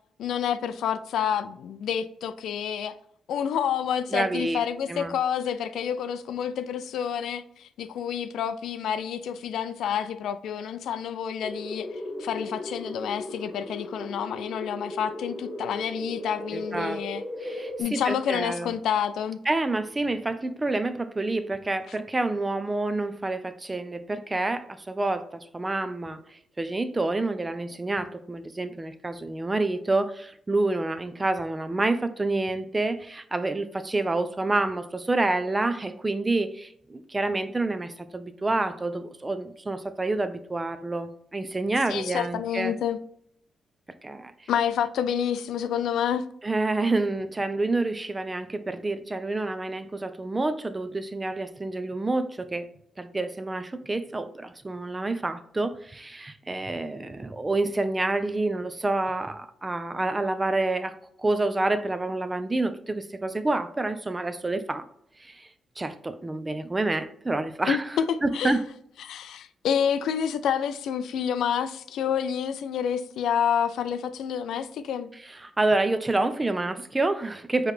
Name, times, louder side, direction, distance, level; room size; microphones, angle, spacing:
voice 1, 0.2-3.0 3.3-11.9 12.2-17.2 17.5-19.4 41.9-43.0 44.5-46.3 67.7-68.6 69.0-75.1, left 8 dB, 85° left, 0.3 m, -28 dB
voice 2, 4.1-4.6 4.9-5.1 16.5-17.0 17.4-18.7 19.5-42.7 44.0-44.5 46.4-52.7 53.0-64.8 65.2-65.5 65.8-68.6 75.1-77.7, right 2 dB, 20° right, 0.4 m, -28 dB
sound 1, 11.4-17.8, left 1 dB, 20° left, 0.7 m, -36 dB
4.8 x 3.1 x 3.2 m
cardioid pair, 90°, 0 cm